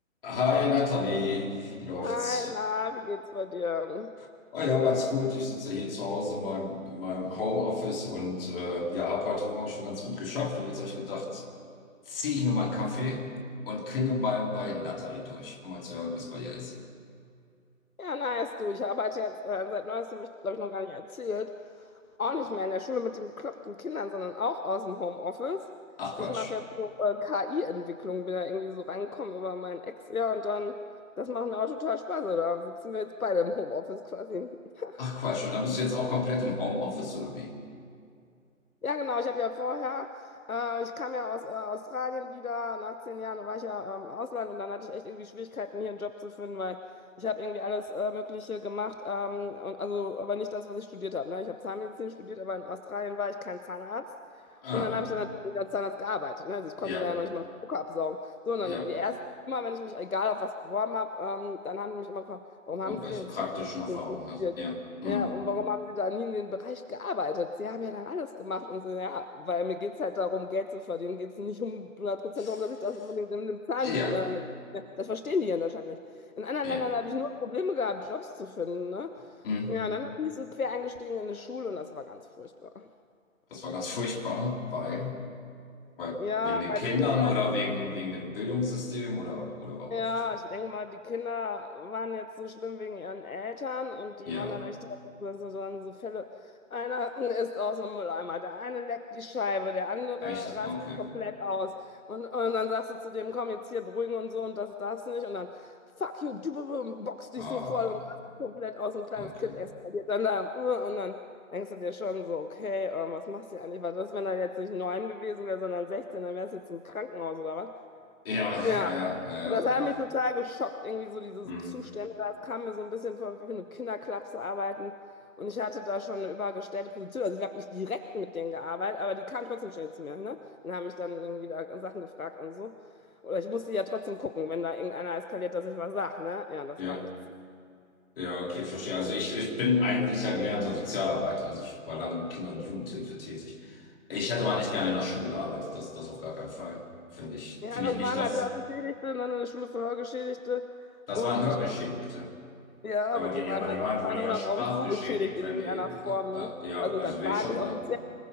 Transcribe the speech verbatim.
Hi Nathalie, wie Hi, läuft's? na, wie geht's bei dir? Oh ja, ganz gut. Ich sitze hier zu Hause in meinem, in meinem Homeoffice und äh, ja, habe heute Morgen schon ganz gut geschafft. Und jetzt habe ich gedacht, ziehe ich mir mal einen Kaffee und klinge mal bei Nathalie durch, um mal zu hören, wie es bei ihr ist. Ja, nice, du. Ich arbeite jetzt äh, seit neuestem, habe ich glaube ich noch gar nicht erzählt, auch nicht mehr in der Schule mit den bekloppten Kindern, sondern auch aus dem Homeoffice. Ach Ich mache Quatsch. jetzt so äh, K I-Entwicklung, bin da irgendwie so reingekommen über meinen Ex, ja, und dann, das macht mir auch total Spaß. Da sitzen wir jetzt beide im Homeoffice quasi. Ach Quatsch. Und dann bist du jetzt auch komplett im Homeoffice oder wie? Ja, genau. Ich habe ja vorher, äh, ich kam ja aus äh, Australien wieder, nach zehn Jahren war ich ja ähm, im Ausland und dann hatte ich echt irgendwie Schwierigkeiten, hier einen Job zu finden, weil ich habe irgendwie alles äh, Mögliche gemacht, ähm, und, also aber nicht das, was ich studiert habe. Ne? Ich habe Zahnmedizin studiert, aber in Australien war ich kein Zahnarzt. Und dann habe ich dann Ah, natürlich als Zahnarzt gearbeitet. Ne? Also ich konnte ja noch ja. nicht mal Spucke absaugen. So, und dann die Ja. ersten, immer wenn ich mich egal auf was beworben habe, ähm, dann haben die mich immer gefragt, warum haben Sie Irgendwelche denn praktischen Erfahrungen hast. studiert? Ja. Ja, und Mhm. warum haben Sie da nie in dem Bereich gearbeitet? Sie haben ja dann alles gemacht. Und so, ja, weil mir geht es halt darum, Geld zu verdienen. Geht es nicht um hundert Prozent darum, dass ich das unbedingt in dem Zahn. Ja. Äh, ja, das verstehen die ja wahrscheinlich. In anderen Ja. Ländern habe ich nur Probleme gehabt, Jobs zu finden. Ne? Ja, Mhm. dann bin ich so quer eingestiegen in die Schule und das war ganz furchtbar. Das war ganz furchtbar, weil, weil wegen Ja, den weil die Kindern oder wegen, wegen dem Bildungssystem oder, oder warum? Ja, ich denke mal, die Kinder waren jetzt so schlimm wegen ihren Eltern und die waren dann Ja. echt so, so, waren so Fälle. Einer ist aus dem Mülleimer, der eine leckt die Scheibe, der andere Echt? rastet Okay. komplett aus. Und, und dann sagst du zu dem, komm jetzt hier beruhigen und so und das darfst nicht. Und dann, fuck you, du du- boxt dich so voll und Ah, rastet komplett aus. Und ein kleines Kind okay. eskaliert dann da. Und dann denkst du dir schon so, okay, äh, was machst du hier eigentlich? Weil das, wenn er jetzt nicht neun gewesen wäre, sondern sechzehn, dann wärst du jetzt im Krankenhaus oder was? Ja, Ja, ja, ja, das hat mich ja. total geschockt, irgendwie so diese Mhm. Zustände. Es kam mir so ein bisschen vor, wie eine Kinderklapse arbeiten. Und ich hatte da schon eine übergestellte Position. Also ich habe nicht direkt mit denen gearbeitet, aber die kamen trotzdem schnell zu mir. Ne? Dann haben mich dann irgendwie da Sachen gefragt und so. Oder ich musste ja trotzdem gucken, wenn da irgendeiner eskaliert, dass ich was sage. Ne? Ja, das war Ja. nicht. Ja, okay, verstehe. Also ich, ich bin eigentlich ja gelernter Sozialarbeiter. Also ich war lange in Kinder- und Jugendhilfe tätig. Ich hätte aber nicht gerne in der Schule gearbeitet. Das, das auf gar keinen Fall. Finde ich, Ja, finde ich das nicht waren halt das. Hörgeschädigte, dann eine Schule für Hörgeschädigte. Das waren Und Hörgeschädigte. ja, Ja, aber aber die die, waren aber die halt waren wohl eher 100 Euro geschädigt sprachgeschädigt, in wenn irgendeiner die. Form, ne? Äh, ja, Also das also wenn ich war schon nicht mal. offiziell.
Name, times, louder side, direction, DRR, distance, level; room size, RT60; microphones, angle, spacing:
voice 1, 0.2-2.5 4.5-11.5 12.1-13.3 13.7-16.7 26.0-26.5 35.0-37.5 54.6-55.1 56.8-57.1 58.6-58.9 62.9-65.4 73.8-74.2 76.6-76.8 79.4-79.7 83.5-85.2 86.0-90.0 94.3-94.6 100.2-101.0 107.4-108.0 109.1-109.5 118.2-119.9 121.4-121.8 136.8-137.2 138.2-146.9 147.1-148.4 151.1-152.4 153.1-157.8, left 4 dB, 40° left, 1 dB, 3.0 m, -31 dB
voice 2, 2.0-4.1 18.0-21.9 22.2-25.6 26.2-30.8 31.2-35.0 38.8-40.1 40.5-46.8 47.2-63.5 63.9-64.6 65.0-74.4 74.7-76.0 76.4-79.1 79.7-82.9 86.2-87.3 89.9-96.3 96.7-111.2 111.5-117.7 118.6-119.0 119.4-124.9 125.4-132.8 133.2-137.1 147.6-150.7 151.1-151.6 152.8-153.8 154.0-156.5 156.8-158.0, left 4 dB, 80° left, 9 dB, 1.0 m, -33 dB
25.5 x 19.0 x 5.4 m, 2.4 s
figure-of-eight pair, 135°, 41 cm